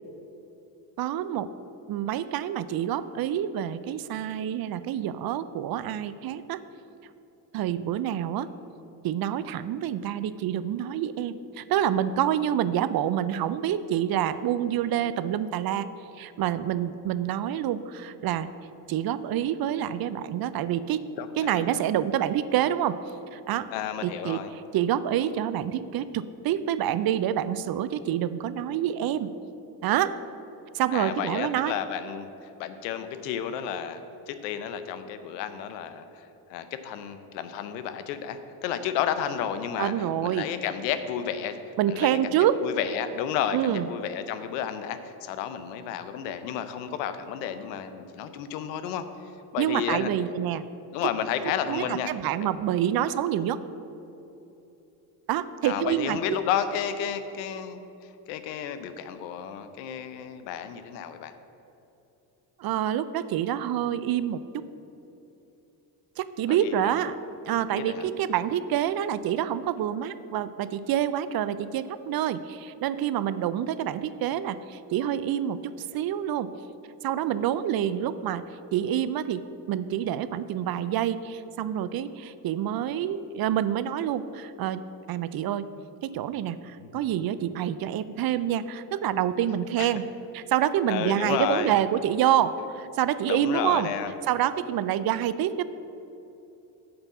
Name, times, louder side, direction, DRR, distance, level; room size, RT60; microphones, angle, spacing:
voice 1, 1.0-1.5 1.9-6.6 7.5-8.5 9.0-15.9 16.2-18.5 18.9-21.0 21.4-23.0 23.3-23.7 24.0-29.3 29.8-30.1 30.7-31.8 39.8-40.5 41.8-42.6 43.5-43.9 49.6-50.6 51.7-53.6 55.3-56.4 62.6-64.6 66.2-67.2 67.5-76.5 77.0-78.4 78.7-84.8 85.1-85.7 86.0-90.1 90.3-93.9 94.3-95.6, right 10 dB, 50° right, 14 dB, 0.5 m, -27 dB
voice 2, 21.2-21.8 23.7-24.5 30.9-49.0 49.5-50.1 50.9-52.1 55.6-61.3 66.5-66.9 67.7-68.1 86.8-86.9 89.8-89.9 90.9-91.7 93.3-94.2, left 9 dB, 90° left, 10 dB, 0.7 m, -32 dB
6.9 x 5.3 x 7.1 m, 2.9 s
hypercardioid pair, 65°, 48 cm